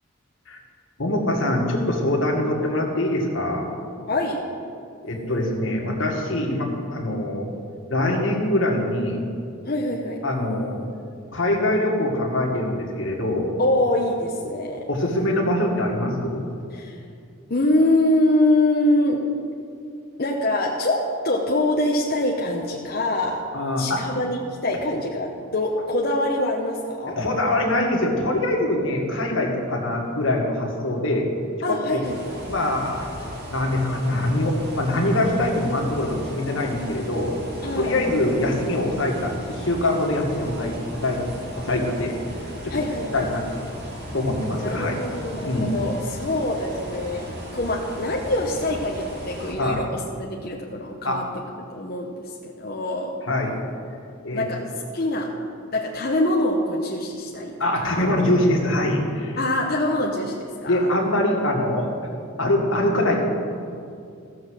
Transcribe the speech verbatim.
ももかさん、ちょっと相談に乗ってもらっていいですか？はい。えっとですね、私、今、あの、来年ぐらいに、はいはいはい。あの、海外旅行を考えてるんですけれど、おー、いいですね。おすすめの場所ってあります？うーん。なんか、ちょっと遠出したい感じか、あーあ、近場に行きたい感じか、ど、こだわりはありますか？こだわりないんですよ。とりあえずね、海外行こうかなぐらいの発想で、ちあ、ょっとはい。今、なんですか、何も、まあ、何がしたいか今のところ決めてないんですけれど、とりあはい。えず休みを抑えた、いっしゅうかんほど休みを抑え抑え抑えたんで、ちょっと行きはいはい。たいなと思ってます。はい。なるほど、なるほど。うん。そうですね。こう、まあ、何をしたいかによって、こう、いろいろおあ、勧めできるところも変わってくると思うんですけど、はい。なんか好えーきな、なんか食べ物をこう重視したいとあ、食べ物重か、視です。はい。ああ、食べ物重視ですで、あか？んまり、あの、歩、歩かない。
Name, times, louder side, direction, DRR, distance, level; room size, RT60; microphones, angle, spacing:
voice 1, 1.0-3.7 5.0-7.5 7.9-9.2 10.2-10.8 11.3-13.5 14.9-16.5 23.5-24.0 27.2-31.3 31.7-32.0 32.5-33.1 33.5-37.4 37.7-41.3 41.6-42.2 42.6-42.8 43.1-43.6 44.1-45.0 45.4-45.8 49.6-49.8 51.0-51.2 53.3-53.6 54.2-54.4 57.6-59.4 60.7-61.9 62.4-63.2, left 1 dB, 65° left, -1 dB, 1.9 m, -23 dB
voice 2, 4.1-4.4 9.7-10.2 13.6-14.8 16.7-17.0 17.5-19.2 20.2-23.4 23.8-27.2 31.6-32.3 37.6-38.0 42.7-43.3 44.5-47.3 47.5-51.2 51.6-53.2 54.3-54.6 54.9-55.3 55.7-58.1 59.4-60.9, left 1 dB, 45° left, -1 dB, 0.9 m, -24 dB
sound 1, 32.0-49.5, equal, 50° right, 2.2 m, -36 dB
14.0 x 7.1 x 6.4 m, 2.4 s
head